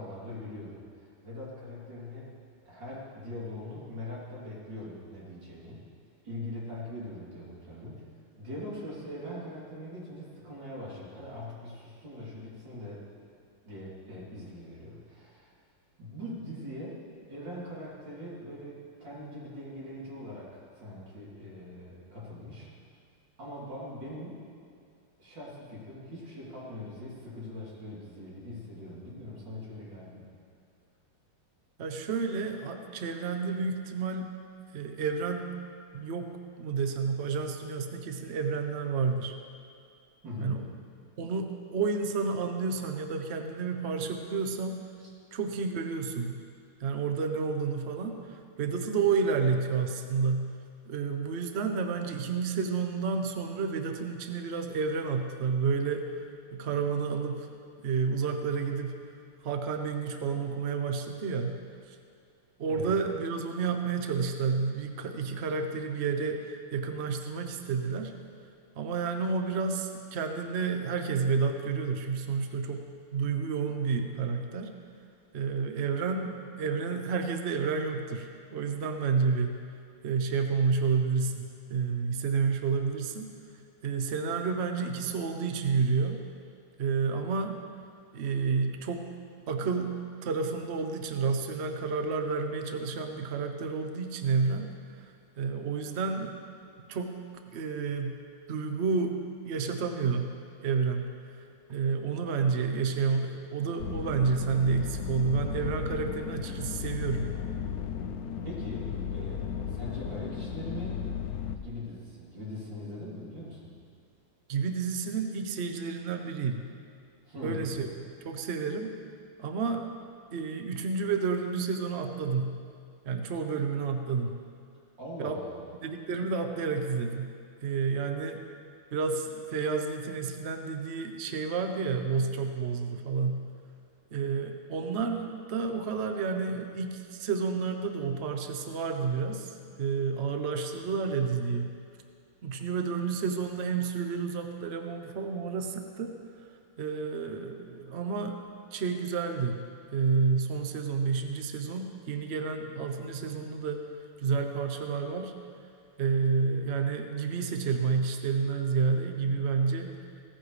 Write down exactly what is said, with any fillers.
Dövülüyorum. Vedat karakterinin her diyaloğunu merakla bekliyorum ne diyeceğini. İlgili takip ediyorum diyaloglarını. Diyalog sırasında Eren karakterine geçince sıkılmaya başladı. Yani artık bir sussun da şu bitsin de diye e, izleyemiyorum. Bu diziye Eren karakteri böyle kendince bir dengeleyici olarak sanki e, katılmış. Ama ben, benim şahsi fikrim hiçbir şey katmıyor diziye, sıkıcılaştırıyor diziyi gibi hissediyorum. Bilmiyorum, sana hiç öyle gelmiyor. Ya şöyle, çevrende büyük ihtimal e, evren yok mu desem, bu ajans dünyasında kesin evrenler vardır. Hı hı. Yani onu, o insanı anlıyorsan ya da kendine bir parça buluyorsan çok iyi görüyorsun. Yani orada ne olduğunu falan. Vedat'ı da o ilerletiyor aslında. Ee, bu yüzden de bence ikinci sezonundan sonra Vedat'ın içine biraz evren attılar. Böyle karavanı alıp e, uzaklara gidip Hakan Bengüç falan okumaya başladı ya. Orada biraz onu yapmaya çalıştılar. Bir, iki karakteri bir yere yakınlaştırmak istediler. Ama yani o biraz kendinde, herkes Vedat görüyordur çünkü sonuçta çok duygu yoğun bir karakter. Ee, evren, evren, herkeste evren yoktur. O yüzden bence bir e, şey yapamamış olabilirsin, e, hissedememiş olabilirsin. E, senaryo bence ikisi olduğu için yürüyor. E, ama e, çok akıl tarafında olduğu için, rasyonel kararlar vermeye çalışan bir karakter olduğu için Evren. E, o yüzden çok e, duygu yaşatamıyor Evren. E, onu bence yaşayamıyor. O da o bence sende eksik oldu. Ben Evren karakterini açıkçası seviyorum. Peki, e, sence Ayak İşleri mi? Gibi dizisi. Gibi dizisini izledin mi, biliyor musun? Gibi dizisinin ilk seyircilerinden biriyim. Hmm. Öyle söyleyeyim. Çok severim. Ama e, üçüncü ve dördüncü sezonu atladım. Yani çoğu bölümünü atladım. Allah. Dediklerimi de atlayarak izledim. E, yani biraz Feyyaz Yiğit'in eskiden dediği şey vardı ya, boz çok bozdu falan. Ee, onlar da o kadar, yani ilk sezonlarda da o parçası vardı biraz. Ee, ağırlaştırdılar ya diziyi. Üçüncü ve dördüncü sezonda hem süreleri uzattılar hem onu falan, onlara sıktı. Ee, ama şey güzeldi. Ee, son sezon, beşinci sezon, yeni gelen altıncı sezonda da güzel parçalar var. Ee, yani Gibi'yi seçerim Ayak İşlerinden ziyade. Gibi bence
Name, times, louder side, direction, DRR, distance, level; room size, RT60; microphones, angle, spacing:
voice 1, 0.0-2.3 2.7-5.8 6.2-8.0 8.4-13.0 13.6-15.5 16.0-17.0 17.3-22.7 23.4-24.4 25.2-30.3 40.2-40.7 45.0-45.1 62.7-62.9 108.4-111.1 111.6-113.7 117.2-117.7 125.0-125.6, left 1 dB, 55° right, -7 dB, 3.8 m, -41 dB
voice 2, 31.8-34.3 34.7-35.5 35.9-39.3 40.4-40.6 41.2-44.8 45.3-46.4 46.8-50.5 50.8-56.1 56.5-57.5 57.8-59.0 59.4-61.6 62.6-68.1 68.8-72.9 73.1-74.7 75.3-79.6 80.0-83.3 83.8-86.2 86.8-87.6 88.1-89.1 89.5-90.0 90.2-94.7 95.4-96.3 96.8-97.2 97.5-98.2 98.5-99.2 99.5-100.3 100.6-101.1 101.7-107.3 114.5-116.6 117.4-117.9 118.2-118.9 119.4-119.9 120.3-122.6 123.0-124.4 125.2-125.4 125.8-127.3 127.6-128.4 128.9-133.4 134.1-141.7 142.4-146.1 146.8-148.4 148.7-149.6 149.9-153.9 154.2-155.3 156.0-160.0, right 5 dB, 85° right, 5 dB, 0.5 m, -30 dB
sound 1, 103.8-111.5, left 8 dB, 85° left, 0.8 m, -35 dB
17.0 x 14.5 x 3.3 m, 2.3 s
omnidirectional pair, 2.4 m